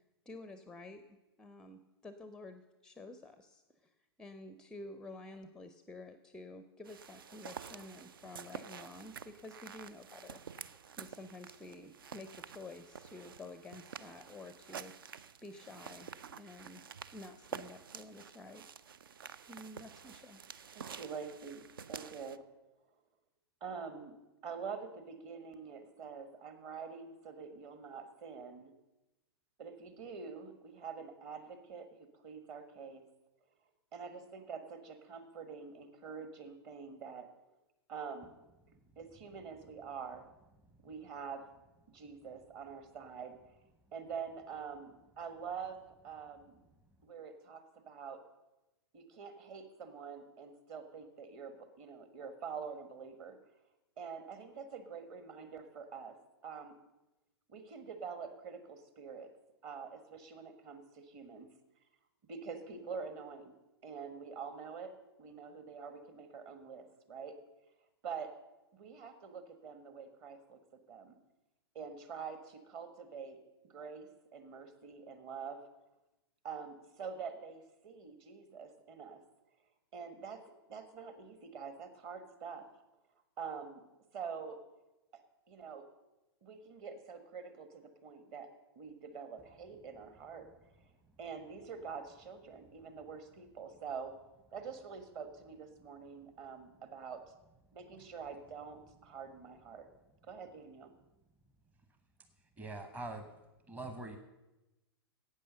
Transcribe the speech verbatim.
do what is right, um, that the Lord shows us, and to rely on the Holy Spirit to give us that conviction and from right and wrong, because we do know better. And sometimes we make the choice to go against that, or to be shy and not stand up for what is right. And that's my share. Thank you, Lacey. So good. Um, I love at the beginning it says, I'm writing so that you'll not sin. But if you do, we have an advocate who pleads our case. And I just think that's such a comforting, encouraging thing that um, as human as we are, we have Jesus on our side. And then um, I love um, where it talks about you can't hate someone and still think that you're, you know, you're a follower and a believer. And I think that's a great reminder for us. Um, we can develop critical spirits, uh, especially when it comes to humans, because people are annoying. And we all know it. We know who they are. We can make our own lists, right? But we have to look at them the way Christ looks at them and try to cultivate grace and mercy and love um, so that they see Jesus in us. And that's that's not easy, guys. That's hard stuff. Um, so, you know, we can get so critical to the point that we develop hate in our heart. And these are God's children, even the worst people. So that just really spoke to me this morning um, about making sure I don't harden my heart. Go ahead, Daniel. Yeah, I love where you,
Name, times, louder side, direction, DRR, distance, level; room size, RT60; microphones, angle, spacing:
voice 1, 0.3-3.9 4.2-10.4 11.0-15.2 15.4-16.8 17.1-18.7 19.5-20.4, left 2 dB, 5° left, 10 dB, 0.5 m, -50 dB
sound 1, 6.8-22.4, right 7 dB, 60° right, 0.5 m, -49 dB
voice 2, 20.7-22.4 23.6-24.2 24.4-28.7 29.6-33.0 33.9-37.3 37.9-38.3 39.0-40.2 40.8-41.5 41.9-43.4 43.9-46.6 47.0-48.2 48.9-53.4 54.0-56.1 56.4-56.7 57.5-59.3 59.6-61.5 62.3-63.5 63.8-64.9 65.2-67.4 68.0-68.3 68.7-70.6 70.9-71.2 71.7-73.4 73.7-75.6 76.4-79.2 79.9-80.4 80.7-82.6 83.4-83.8 84.1-84.6 85.5-85.8 86.4-88.5 88.7-90.5 91.2-94.1 94.5-97.2 97.7-99.9 100.3-100.9, right 6 dB, 35° right, 9 dB, 1.5 m, -46 dB
voice 3, 102.6-103.3 103.7-104.2, right 2 dB, 10° right, 7 dB, 0.9 m, -43 dB
11.5 x 8.6 x 6.6 m, 1.0 s
figure-of-eight pair, 105°, 13 cm